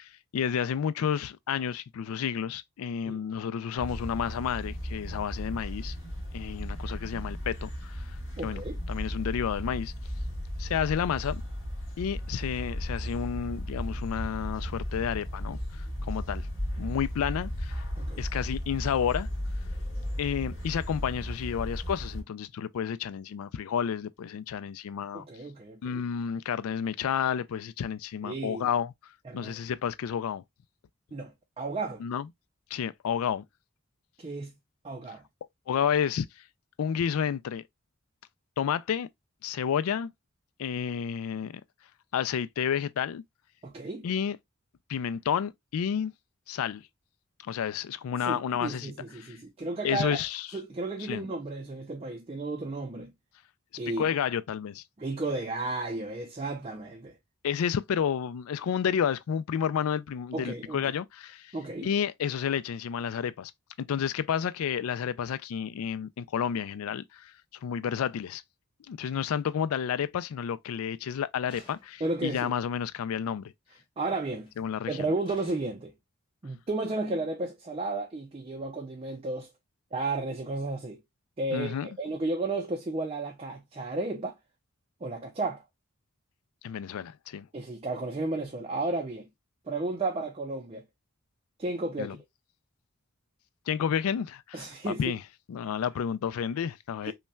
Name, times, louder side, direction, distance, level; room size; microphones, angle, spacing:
voice 1, 0.0-5.9 6.3-8.6 8.9-9.9 10.6-11.4 12.0-16.5 16.8-17.8 18.2-19.3 20.2-25.2 25.8-28.9 29.3-30.4 32.0-32.3 32.7-33.4 35.7-36.4 36.8-37.6 38.6-39.1 39.4-40.1 40.6-41.6 42.1-43.2 44.0-44.4 44.9-46.1 46.5-46.8 47.4-49.4 49.8-50.5 51.0-51.2 54.0-54.8 57.4-61.5 61.8-63.5 63.8-67.3 67.6-68.4 68.9-73.5 74.6-75.0 81.5-81.9 86.6-87.5 92.0-92.2 93.7-95.2 95.5-97.1, left 8 dB, 85° left, 0.3 m, -31 dB
sound 1, 3.8-22.2, equal, 60° left, 2.2 m, -35 dB
voice 2, 8.4-8.8 18.0-18.2 25.1-26.0 28.2-28.7 29.3-29.6 31.1-32.0 34.2-34.6 34.8-35.2 43.6-44.1 48.3-50.2 50.5-53.1 53.8-54.1 55.0-57.2 60.3-60.9 61.5-61.9 72.0-72.5 74.0-74.5 74.9-75.9 76.4-79.5 79.9-81.0 81.4-84.3 85.0-85.6 87.5-89.3 89.7-90.8 91.6-92.2 94.5-95.1 97.0-97.1, right 2 dB, 25° right, 0.4 m, -33 dB
sound 2, 71.5-72.1 74.2-74.5 75.2-75.8, left 2 dB, 25° left, 1.0 m, -53 dB
5.4 x 2.2 x 2.2 m
head